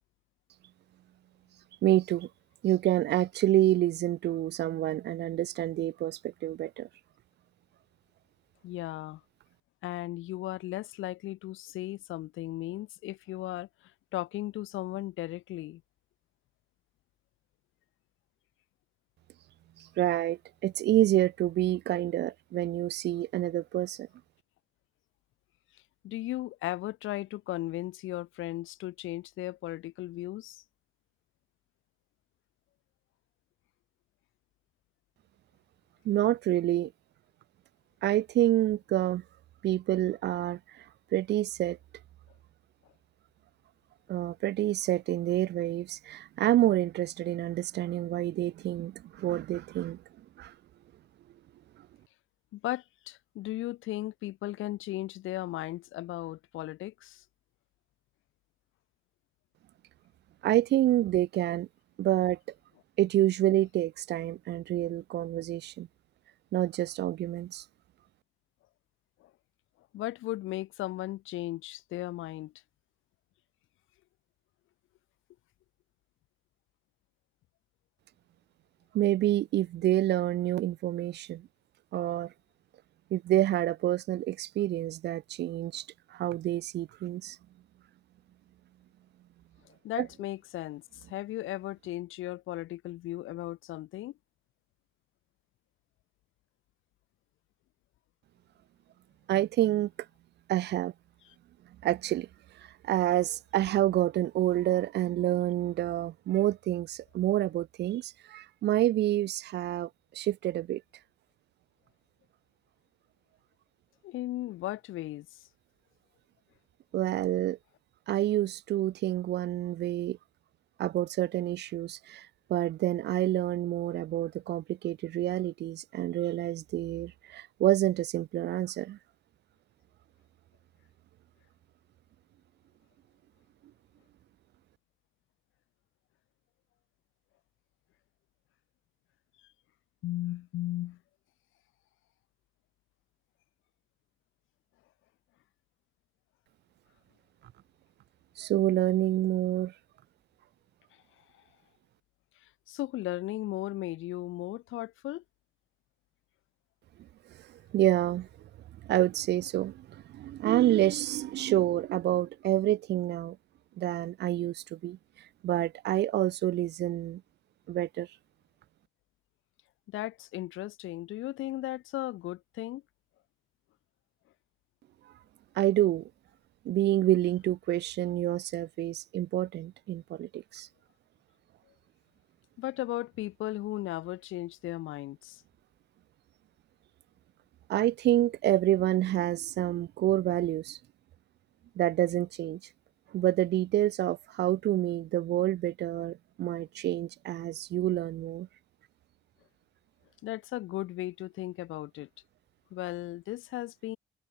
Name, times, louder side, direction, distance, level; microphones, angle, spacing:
voice 1, 1.8-2.3 2.6-6.9 19.8-24.1 36.0-36.9 38.0-39.2 39.6-40.8 41.1-41.8 44.1-50.0 50.4-50.5 60.4-61.7 62.0-62.4 63.0-65.9 66.5-67.6 78.9-81.5 81.9-82.3 83.1-85.8 86.1-87.4 90.0-90.1 99.3-99.9 100.5-100.9 101.8-102.3 102.8-110.8 116.9-117.6 118.1-120.2 120.8-129.0 148.4-149.7 157.7-158.3 158.9-163.4 163.8-165.0 165.4-167.2 167.7-168.1 175.6-176.1 176.7-180.7 187.7-190.8 191.8-192.6 193.1-198.5, right 13 dB, 60° right, 0.4 m, -28 dB
voice 2, 8.6-9.2 9.8-13.7 14.1-15.8 26.0-30.6 52.5-57.2 69.9-72.5 89.6-90.8 91.1-94.1 114.0-115.3 140.0-141.0 152.7-155.2 169.9-172.8 182.6-185.4 200.2-202.1 202.7-204.0, left 15 dB, 85° left, 0.9 m, -36 dB
cardioid pair, 90°, 20 cm